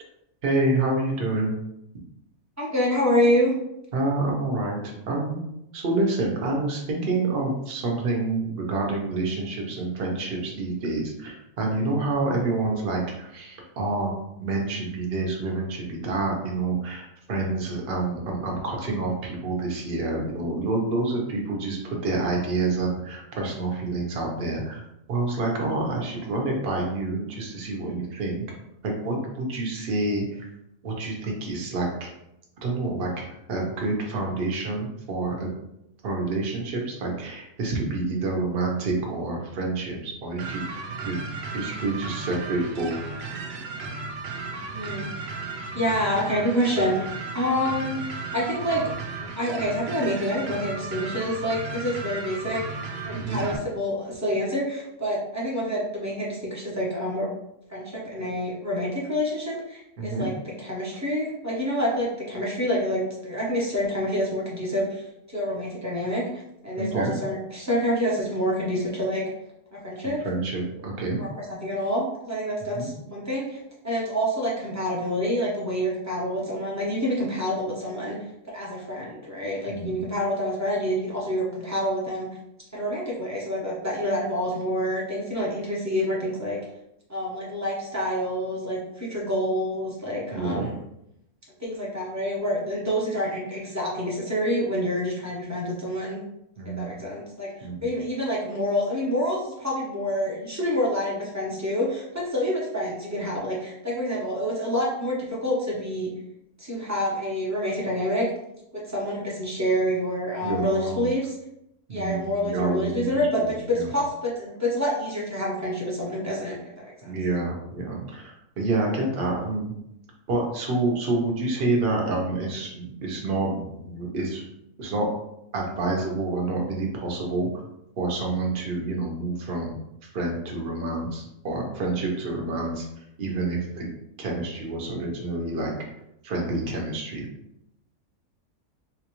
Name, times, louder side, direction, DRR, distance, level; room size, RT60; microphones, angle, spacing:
voice 1, 0.4-1.5 3.9-5.4 5.7-14.1 14.4-24.8 25.1-28.4 28.8-30.5 30.8-32.1 32.6-35.5 36.0-40.6 41.0-41.2 41.5-42.9 53.1-53.4 60.0-60.3 66.7-67.1 70.2-71.2 72.7-72.9 79.7-80.0 90.3-90.7 96.6-97.0 97.6-97.9 110.4-111.1 111.9-113.9 117.1-119.7 120.3-124.5 124.8-125.1 125.5-127.5 128.0-129.8 130.0-132.8 133.2-133.9 134.2-135.7 136.2-137.3, right 2 dB, 45° right, 0 dB, 0.8 m, -28 dB
voice 2, 2.6-3.5 44.7-45.0 45.7-47.1 47.3-47.9 48.3-48.8 49.3-52.6 53.0-57.3 57.7-60.3 60.6-69.2 69.7-70.2 71.2-78.2 78.4-82.3 82.7-86.6 87.1-90.7 91.6-96.2 96.6-106.1 106.6-108.3 108.7-111.4 111.9-117.1 119.2-119.3, equal, 15° right, -6 dB, 0.6 m, -27 dB
sound 1, 40.4-53.6, right 3 dB, 75° right, 0.6 m, -35 dB
4.0 x 2.4 x 3.0 m, 0.82 s
omnidirectional pair, 1.7 m